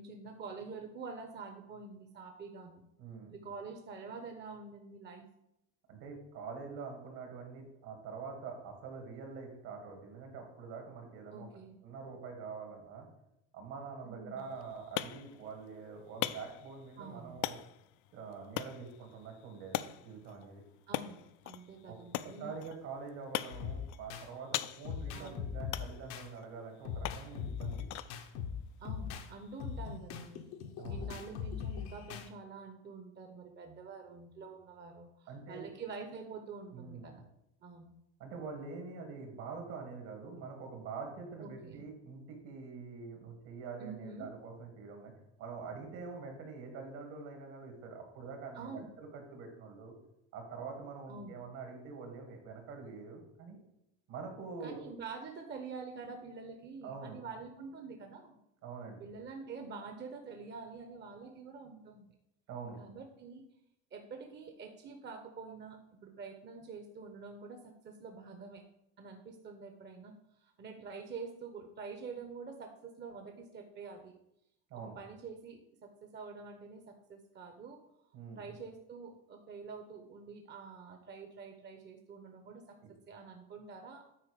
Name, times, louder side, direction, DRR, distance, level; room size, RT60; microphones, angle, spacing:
voice 1, 0.0-2.8 3.3-5.3 11.3-11.8 14.0-14.5 17.0-17.5 20.9-22.5 25.1-25.5 28.8-30.6 30.9-37.2 37.6-37.9 41.4-41.8 43.8-44.4 48.5-48.9 51.1-51.4 54.6-58.4 59.0-62.1 62.8-63.4 63.9-68.6 69.0-74.1 74.7-77.8 78.0-84.0, right 4 dB, 35° right, 4 dB, 0.9 m, -47 dB
voice 2, 3.0-3.3 5.9-11.5 11.8-13.1 13.5-17.6 18.1-20.6 21.9-27.9 30.8-31.2 35.3-35.7 36.7-37.2 38.2-45.1 45.4-49.9 50.3-53.6 54.1-54.8 56.8-57.2 58.6-59.1 62.5-62.8 74.7-74.9 78.1-78.5, right 5 dB, 70° right, 3 dB, 2.6 m, -45 dB
sound 1, 14.4-30.0, left 14 dB, 65° left, 0.5 m, -43 dB
sound 2, 23.5-24.3 24.8-26.3 26.8-29.3 29.6-32.3, left 7 dB, 80° left, 1.1 m, -40 dB
8.8 x 4.5 x 5.0 m, 0.83 s
cardioid pair, 120°, 32 cm